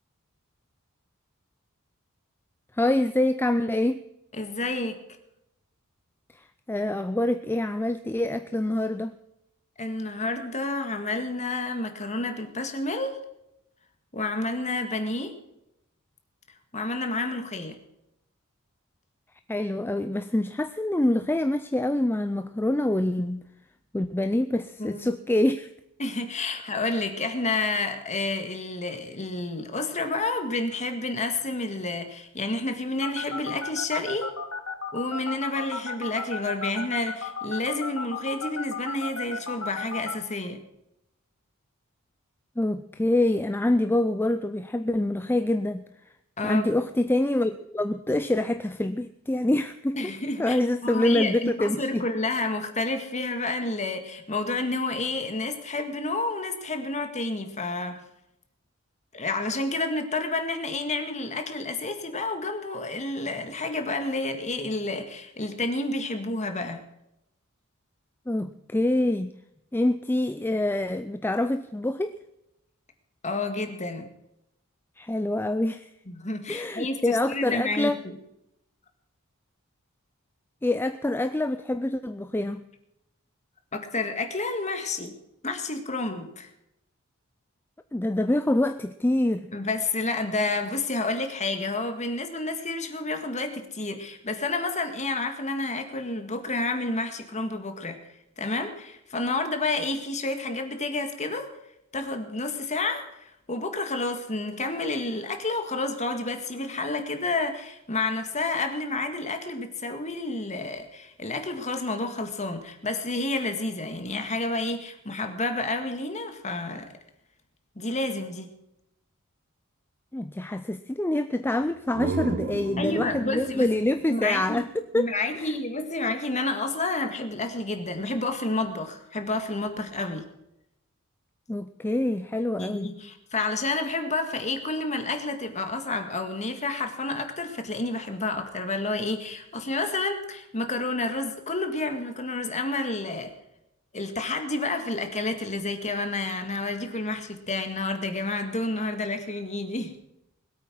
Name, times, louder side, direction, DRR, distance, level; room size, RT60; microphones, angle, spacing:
voice 1, 2.7-4.0 6.3-9.1 19.5-23.4 23.9-25.7 42.6-45.8 46.4-50.0 50.4-52.0 68.3-69.3 69.7-72.2 75.0-75.9 76.5-78.0 80.6-82.7 87.9-89.5 120.1-124.7 124.9-125.1 125.3-125.5 131.5-132.9, left 1 dB, 10° left, 9 dB, 0.4 m, -26 dB
voice 2, 4.3-5.0 9.8-13.2 14.1-15.3 16.7-17.7 24.8-25.1 26.0-34.3 34.9-40.6 46.4-46.7 50.0-58.0 59.1-66.8 73.2-74.1 76.1-78.2 83.7-85.1 85.4-86.5 89.5-98.0 98.4-101.5 101.9-116.9 117.8-118.5 122.8-123.7 124.1-124.6 124.9-130.2 132.6-143.3 143.9-149.9, left 2 dB, 35° left, 6 dB, 1.9 m, -30 dB
sound 1, 33.0-40.1, left 4 dB, 75° left, 2.0 m, -33 dB
sound 2, 121.6-125.3, right 4 dB, 50° right, 0.5 m, -35 dB
20.5 x 8.7 x 6.1 m, 0.83 s
head